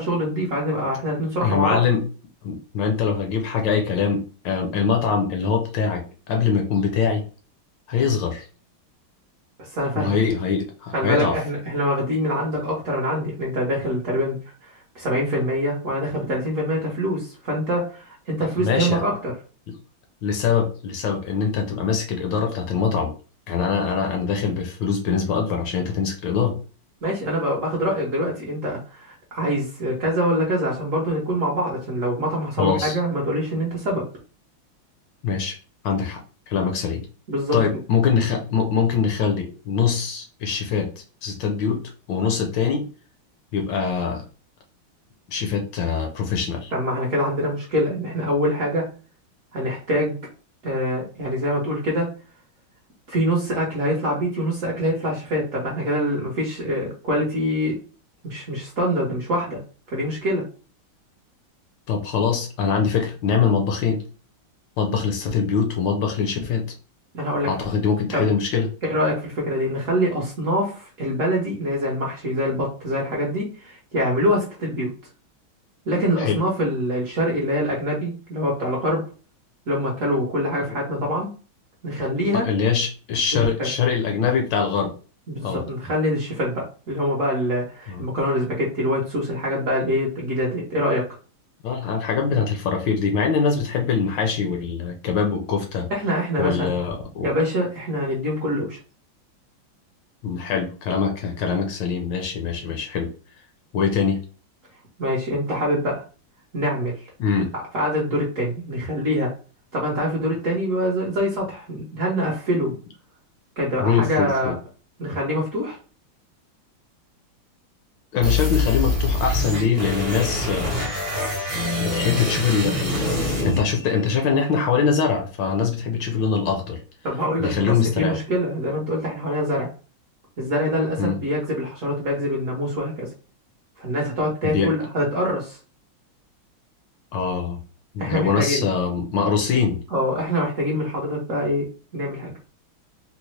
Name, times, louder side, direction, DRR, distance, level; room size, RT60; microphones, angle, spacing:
voice 1, 0.0-1.8 9.6-10.2 10.9-14.4 14.6-19.3 27.0-34.0 37.3-37.6 46.7-48.9 49.5-50.2 50.6-52.1 53.1-57.8 58.2-59.6 59.9-60.4 67.1-67.5 68.1-68.3 68.8-74.9 75.9-79.0 79.7-81.3 81.8-82.5 83.3-83.7 85.3-91.0 95.9-96.7 97.2-98.8 105.0-106.0 106.5-107.0 107.7-109.3 109.7-112.7 113.6-114.5 115.0-115.8 127.0-129.7 130.4-133.1 133.8-135.6 138.0-138.7 139.9-141.7 141.9-142.3, equal, 50° right, -2 dB, 1.0 m, -24 dB
voice 2, 1.4-2.0 2.4-7.2 7.9-8.5 10.0-11.4 18.6-19.0 20.2-23.1 23.5-26.6 32.6-33.0 35.2-35.6 35.8-37.1 37.5-40.9 41.2-41.8 42.1-42.8 43.5-44.2 45.3-46.7 61.9-64.0 64.8-66.7 67.5-68.7 76.2-76.4 80.7-80.8 82.3-84.9 85.4-85.6 87.9-88.0 91.6-95.9 96.4-97.3 100.2-103.1 103.7-104.2 107.2-107.5 113.8-114.6 118.1-120.8 121.8-126.8 127.4-128.2 131.0-131.2 134.4-134.7 137.1-137.6 137.9-139.8, left 6 dB, 70° left, 3 dB, 1.3 m, -23 dB
sound 1, 118.2-124.2, left 2 dB, 25° right, 0.8 m, -25 dB
4.0 x 2.0 x 3.1 m, 0.36 s
omnidirectional pair, 2.2 m